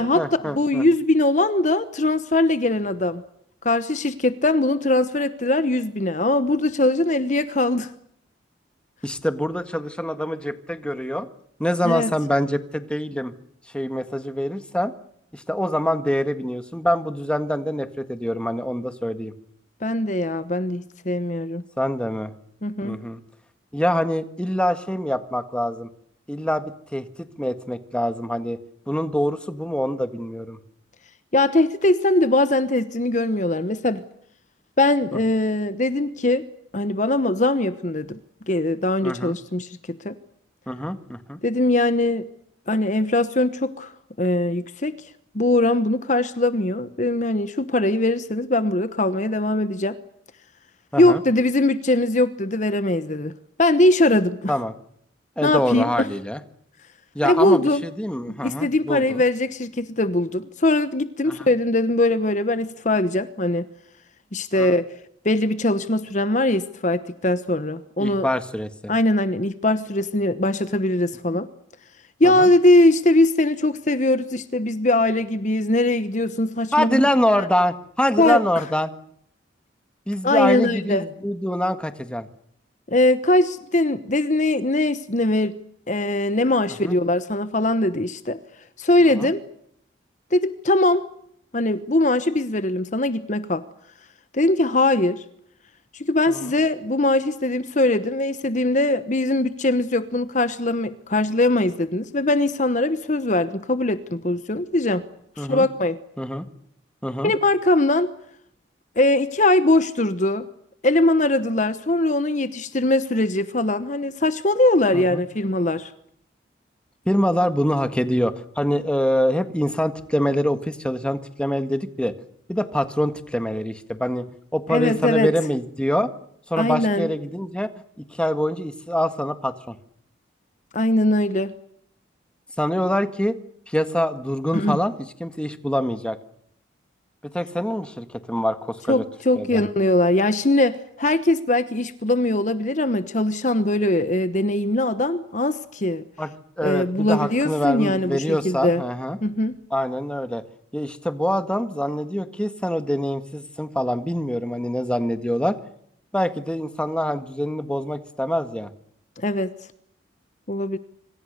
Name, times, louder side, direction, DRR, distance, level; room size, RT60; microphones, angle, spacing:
voice 1, 0.0-0.8 9.0-11.3 11.6-13.3 13.7-14.9 15.3-19.3 21.8-22.3 22.8-23.2 23.7-25.9 26.3-28.6 28.9-30.6 39.0-39.4 40.7-41.4 50.9-51.2 54.5-54.7 55.4-56.4 57.1-59.2 61.3-61.5 64.6-64.7 68.0-68.9 72.2-72.5 76.7-78.9 80.1-82.3 86.8-87.0 89.1-89.3 96.3-96.5 105.4-105.7 106.2-106.5 107.0-107.3 114.9-115.2 117.0-122.1 122.5-124.2 124.5-126.1 126.5-127.7 128.1-129.8 132.6-133.3 133.7-134.9 135.2-136.2 137.3-139.0 139.3-139.6 146.2-149.2 149.7-150.4 150.7-155.6 156.1-158.7, equal, 5° left, 9 dB, 1.7 m, -25 dB
voice 2, 0.5-3.2 3.6-7.9 11.8-12.1 19.8-21.6 22.6-23.0 31.3-34.0 34.8-36.4 36.7-38.2 38.5-40.1 41.4-42.3 42.7-43.9 44.2-44.9 45.3-50.0 51.0-53.3 53.6-54.5 55.4-56.1 57.2-57.8 58.3-63.7 64.3-64.9 65.2-68.3 68.9-71.5 72.2-77.1 78.2-78.4 80.2-81.1 82.9-85.6 85.9-88.4 88.8-89.4 90.3-91.1 91.5-93.6 94.3-95.2 95.9-105.0 105.4-106.0 107.2-108.1 109.0-110.5 110.8-115.9 124.7-125.3 126.6-127.1 130.7-131.5 134.5-134.8 138.9-146.0 146.6-148.8 149.2-149.6 159.2-159.5 160.5-160.8, left 2 dB, 40° left, 13 dB, 1.0 m, -21 dB
26.0 x 26.0 x 6.7 m, 0.69 s
head